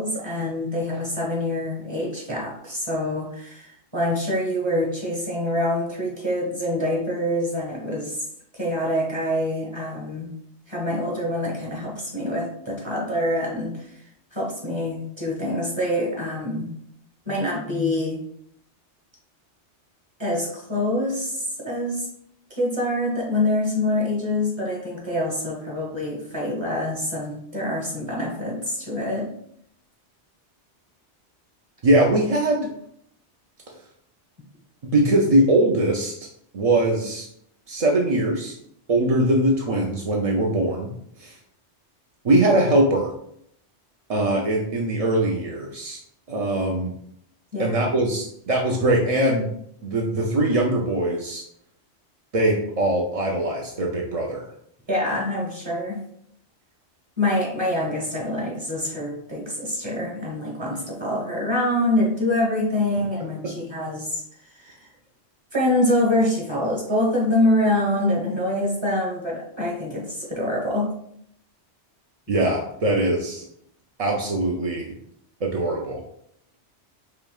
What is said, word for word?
and they have a seven-year age gap. So, well, I'm sure you were chasing around three kids in diapers, and it was chaotic. I um, have my older one that kind of helps me with the toddler and helps me do things. They um, might not be as close as kids are that when they're similar ages, but I think they also probably fight less, and there are some benefits to it. Yeah, we had, because the oldest was seven years older than the twins when they were born, we had a helper uh, in, in the early years. Um, yeah. And that was, that was great. And the, the three younger boys, they all idolized their big brother. Yeah, I'm sure. My my youngest idolizes her big sister and like wants to follow her around and do everything. And when she has friends over, she follows both of them around and annoys them. But I think it's adorable. Yeah, that is absolutely adorable.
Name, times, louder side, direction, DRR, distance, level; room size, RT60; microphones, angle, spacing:
voice 1, 0.0-8.3 8.5-10.3 10.7-13.9 14.3-16.7 17.2-18.2 20.2-22.1 22.5-29.3 47.5-47.8 54.9-56.0 57.2-64.2 64.6-64.9 65.5-70.9, left 1 dB, 25° right, -2 dB, 1.1 m, -25 dB
voice 2, 31.8-32.7 33.7-33.8 34.9-36.2 36.5-37.3 37.7-38.5 38.9-40.9 41.2-41.4 42.2-43.1 44.1-46.0 46.3-46.9 47.6-49.5 49.8-51.4 52.3-54.5 72.3-73.4 74.0-74.9 75.4-76.0, right 1 dB, 50° right, -1 dB, 0.4 m, -21 dB
5.0 x 3.1 x 2.3 m, 0.71 s
omnidirectional pair, 1.2 m